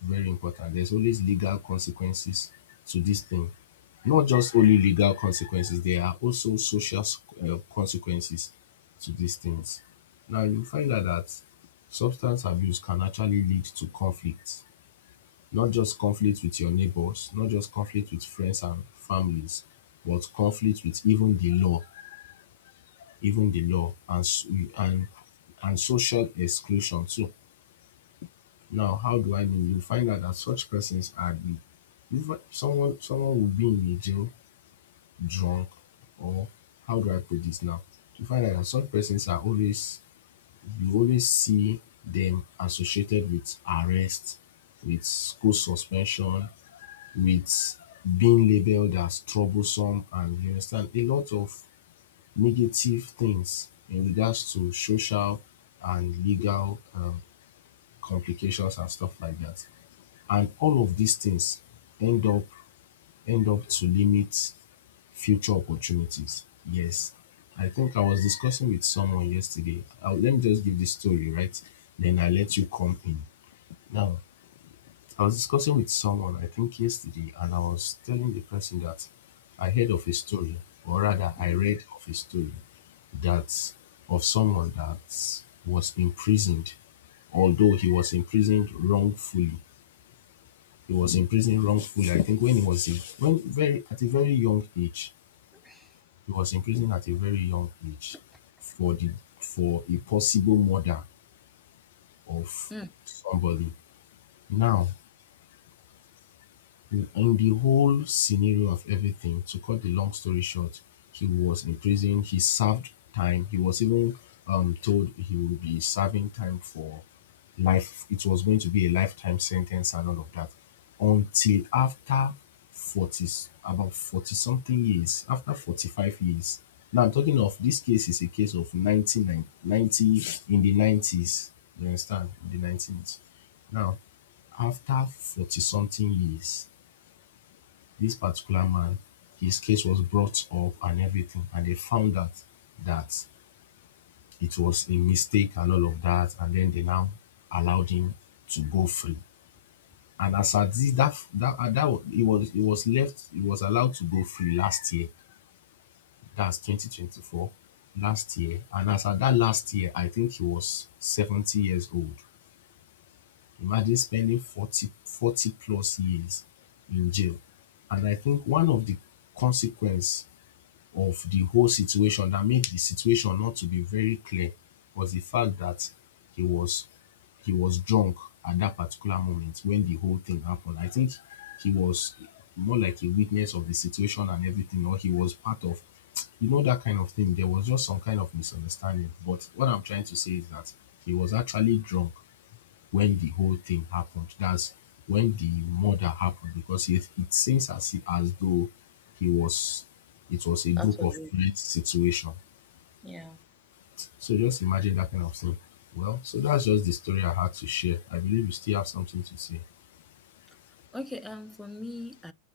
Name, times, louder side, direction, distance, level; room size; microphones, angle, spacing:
voice 1, 0.0-3.5 4.0-8.5 9.0-9.8 10.3-11.4 11.9-14.6 15.5-19.6 20.0-22.4 23.0-25.2 25.6-27.3 28.7-31.6 32.1-34.3 35.2-35.7 36.2-36.5 36.8-37.8 38.1-40.0 40.6-44.4 44.8-51.6 52.4-55.4 55.8-57.2 58.0-61.6 62.0-62.7 63.2-64.6 65.1-67.2 67.5-73.5 73.9-74.2 74.6-74.8 75.2-89.6 90.9-95.1 96.3-98.2 98.7-101.1 102.3-102.7 103.2-103.7 104.5-105.0 106.9-110.8 111.1-117.0 117.5-120.5 121.0-122.4 122.7-126.6 126.9-131.5 131.8-134.0 134.5-136.7 138.0-139.0 139.4-142.4 142.8-143.3 144.4-147.2 147.5-148.1 148.5-149.2 150.2-155.4 156.3-157.5 157.9-162.3 163.6-166.5 166.9-167.4 167.9-169.0 169.3-170.3 170.9-174.5 175.0-175.9 176.3-176.9 177.4-185.8 186.1-190.8 191.0-192.1 192.9-194.8 195.1-198.7 199.2-199.9 200.3-202.4 204.0-205.6 205.9-209.6, left 11 dB, 55° left, 0.3 m, -26 dB
voice 2, 95.6-95.9 102.7-102.9 104.7-104.8 200.8-201.3 203.0-203.4 210.9-212.3, left 1 dB, 5° left, 0.5 m, -40 dB
6.8 x 2.6 x 2.7 m
figure-of-eight pair, 90°, 0 cm